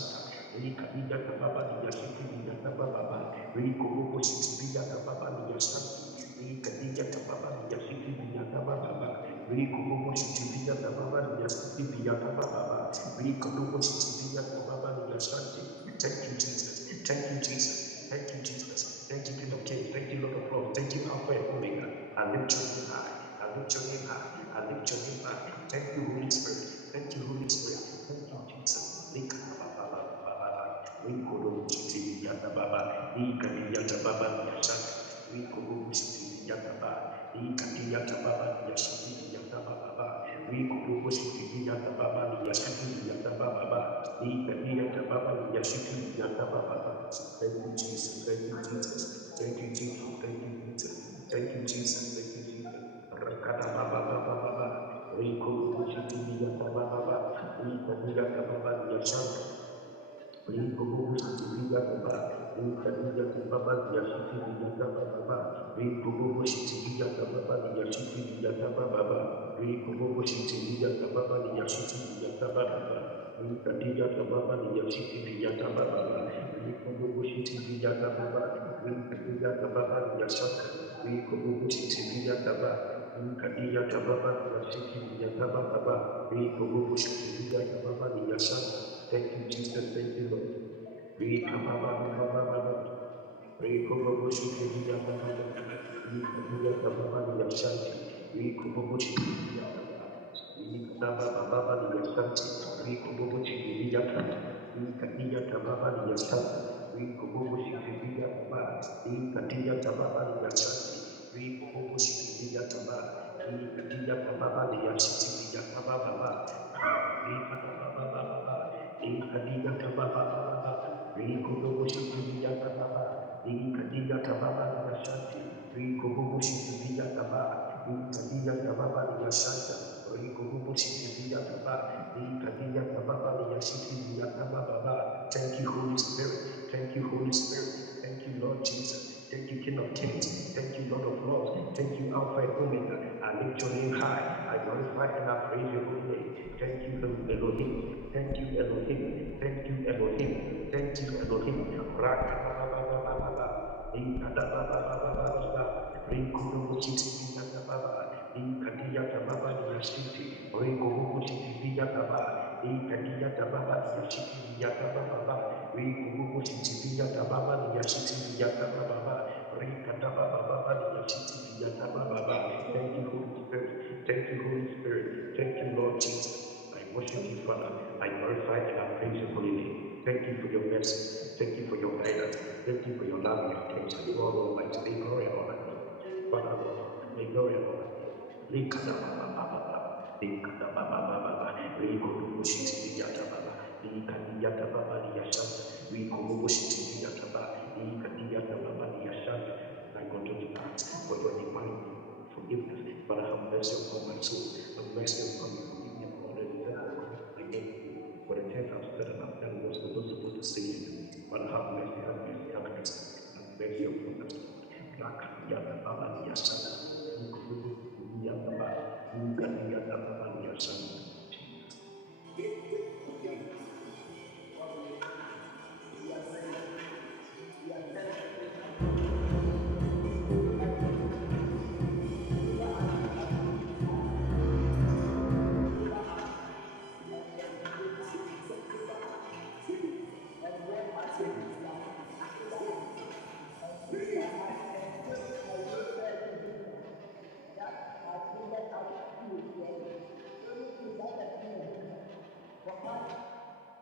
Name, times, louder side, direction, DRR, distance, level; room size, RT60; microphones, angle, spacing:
voice 1, 0.0-16.6 16.8-18.8 19.1-21.9 22.2-23.1 23.4-26.6 26.9-27.8 28.1-30.7 31.0-43.9 44.2-47.0 47.4-49.0 49.4-49.9 50.2-52.6 53.1-59.3 60.5-62.2 62.5-64.1 64.3-65.4 65.7-69.3 69.6-73.0 73.3-76.2 76.5-80.7 81.0-86.0 86.3-88.6 89.1-90.5 91.2-92.8 93.6-95.6 96.0-100.1 100.3-104.4 104.7-108.8 109.0-111.0 111.3-113.1 113.4-113.7 113.9-116.4 116.7-118.6 119.0-120.8 121.1-123.2 123.4-125.5 125.7-129.8 130.0-139.0 139.3-147.8 148.1-150.4 150.7-153.5 153.9-155.7 156.0-158.1 158.3-165.4 165.7-172.9 173.1-176.2 176.7-179.8 180.1-185.6 186.3-188.1 188.5-189.8 190.2-199.4 199.9-201.8 202.3-206.7 207.4-207.9 208.3-211.0 211.3-212.7 213.3-213.9 214.7-216.6 217.2-217.7 218.0-218.7 219.1-220.9 221.3-221.8, right 2 dB, 85° right, 3 dB, 0.8 m, -33 dB
voice 2, 1.6-2.1 2.4-2.8 4.0-4.5 5.0-5.5 6.7-9.2 9.5-9.7 9.9-10.2 11.0-11.2 11.5-11.7 11.9-12.0 12.3-12.6 13.1-13.2 13.9-14.0 14.4-15.0 15.7-16.1 16.5-16.6 17.2-17.3 18.0-18.4 18.7-19.3 19.6-20.1 20.6-20.8 21.2-21.3 22.1-22.2 22.8-22.9 23.6-23.9 24.4-25.7 27.0-28.4 28.7-30.1 30.4-31.3 31.5-31.8 32.5-32.6 33.7-34.5 35.2-35.5 36.2-36.5 36.8-37.0 37.4-38.0 38.3-39.8 40.2-41.1 42.0-43.0 43.7-44.3 44.7-45.0 45.3-45.6 46.2-46.3 46.7-46.8 47.2-47.3 47.6-47.8 48.1-50.5 50.8-51.4 51.8-52.1 52.5-52.7 53.4-54.2 55.5-56.6 57.0-57.2 57.4-57.5 58.6-59.2 59.7-59.8 60.5-61.3 61.6-61.8 62.2-63.6 64.6-64.7 65.4-65.5 66.2-66.3 66.8-66.9 68.1-68.3 71.5-71.9 72.2-72.8 73.2-73.3 76.0-76.3 76.9-77.1 77.6-77.7 78.2-78.8 79.2-79.4 79.8-80.1 80.4-81.1 81.4-82.7 83.6-84.4 85.0-85.6 86.5-86.6 88.6-88.7 89.1-89.2 89.7-90.2 90.9-91.6 91.9-92.4 94.2-94.5 94.9-95.0 95.5-96.0 96.3-96.4 97.2-97.4 98.6-99.1 99.6-99.7 100.0-101.2 101.6-101.7 102.1-102.2 102.6-102.9 103.4-103.7 104.2-104.3 105.7-105.8 107.0-107.3 107.6-108.0 108.6-108.8 109.7-109.8 110.2-110.3 111.6-111.7 112.3-113.8 114.2-114.8 115.1-115.6 116.0-116.5 116.8-116.9 117.2-117.4 117.7-119.2 119.6-120.4 120.8-122.4 124.0-124.4 125.1-125.2 126.3-127.6 128.0-128.1 128.7-128.9 129.9-130.6 131.3-131.6 133.8-133.9 135.5-136.2 137.5-137.6 138.2-138.5 139.7-139.8 140.1-140.2 140.9-141.0 141.4-141.5 145.0-145.1 145.9-146.0 146.3-146.4 147.2-147.9 149.0-149.4 149.7-149.8 150.4-152.0 152.9-153.7 154.8-155.1 155.4-155.6 156.3-157.2 157.5-157.9 158.8-159.4 159.9-160.0 160.3-160.9 162.8-163.8 164.6-164.8 165.0-165.1 168.7-169.0 171.2-171.3 174.8-174.9 176.0-176.2 180.9-181.3 181.8-182.9 183.2-183.9 184.2-184.3 185.6-186.6 187.0-187.3 187.8-187.9 189.4-189.7 192.9-193.3 198.8-199.2 206.3-206.8 212.0-212.6 216.5-217.2 218.2-218.8 223.0-223.4 224.5-224.9 226.0-226.6 227.6-229.0 230.1-231.0 232.2-234.5 235.4-236.3 237.1-238.1 238.4-239.2 240.4-241.9 242.4-242.8 243.6-246.8 247.5-247.7 248.0-248.9 249.2-249.9 250.4-252.1 252.6-253.0, left 1 dB, 50° left, -3 dB, 0.8 m, -45 dB
voice 3, 94.5-95.3 95.7-95.8 96.2-96.3 164.0-164.1 172.0-173.0 175.4-175.7 177.2-177.3 184.1-184.3 188.9-189.2 192.6-192.7 193.1-193.2 198.1-199.1 200.9-201.0 206.2-206.3 206.8-206.9 207.4-207.5 208.0-208.1 209.6-209.7 213.8-214.0 219.4-219.5 222.4-222.8 223.2-223.4 225.2-225.3 226.4-227.0 228.1-228.3 228.6-229.5 230.0-231.5 232.3-232.6 232.9-233.3 234.5-234.7 235.8-236.5 237.1-237.5 238.1-238.3 239.3-239.9 241.2-241.4 241.8-241.9 242.2-242.3 242.6-243.4 243.9-244.6 245.7-245.8, right 2 dB, 45° right, 0 dB, 0.4 m, -40 dB
sound 1, 146.4-156.2, left 2 dB, 80° left, 0.4 m, -44 dB
sound 2, 228.8-235.7, right 1 dB, 5° left, 0.7 m, -31 dB
8.4 x 5.2 x 4.5 m, 2.9 s
head